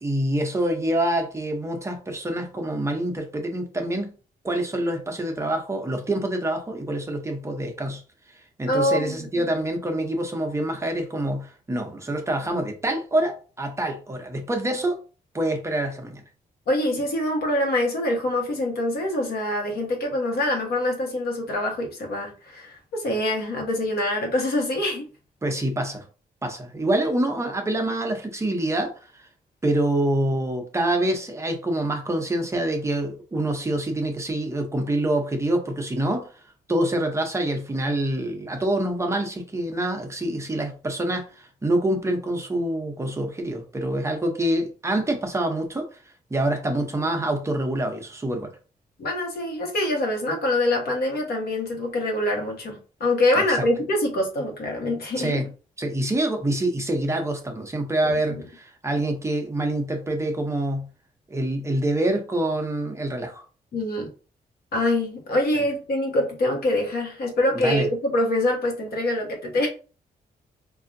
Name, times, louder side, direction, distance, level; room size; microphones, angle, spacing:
voice 1, 0.0-4.1 4.4-8.0 8.6-15.0 15.3-16.2 25.4-26.0 26.4-28.9 29.6-36.3 36.7-45.9 46.3-48.5 53.4-53.5 55.2-55.5 55.8-60.9 61.3-63.4 67.5-67.9, right 1 dB, 20° right, 0.7 m, -26 dB
voice 2, 8.6-9.5 16.7-25.1 49.0-55.5 58.0-58.4 63.7-64.1 64.7-69.7, left 1 dB, 85° left, 1.3 m, -25 dB
4.7 x 2.5 x 2.6 m
wide cardioid pair, 140°, 16 cm